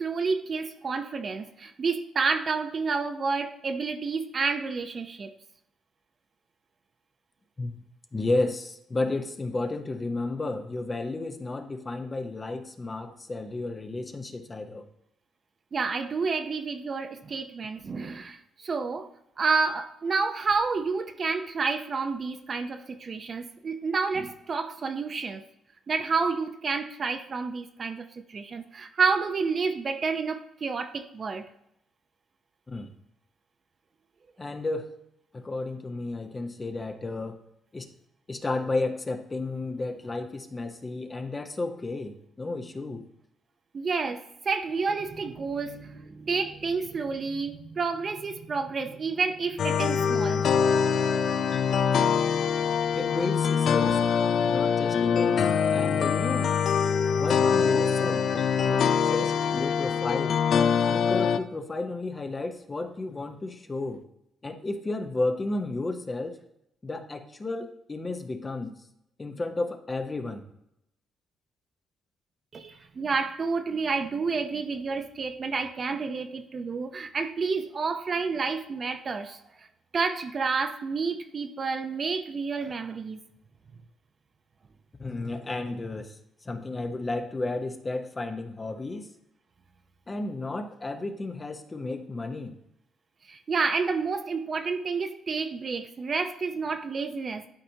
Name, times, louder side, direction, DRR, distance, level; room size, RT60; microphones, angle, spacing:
voice 1, 0.0-5.3 15.7-19.1 19.4-25.4 25.9-31.4 43.7-50.5 53.8-54.0 54.4-54.6 72.5-79.7 79.9-83.2 93.3-97.5, right 4 dB, 40° right, 8 dB, 0.6 m, -29 dB
voice 2, 8.1-14.9 32.7-32.9 34.4-34.9 35.3-37.4 37.7-37.9 38.3-43.0 52.9-54.0 54.5-56.5 57.1-58.3 58.7-60.4 60.9-64.0 64.4-66.4 66.8-68.8 69.2-70.4 85.0-89.1 90.1-92.6, left 2 dB, 25° left, 7 dB, 0.8 m, -32 dB
sound 1, 49.6-61.4, left 7 dB, 60° left, 0.4 m, -24 dB
11.5 x 4.3 x 2.7 m, 0.79 s
cardioid pair, 90°, 0 cm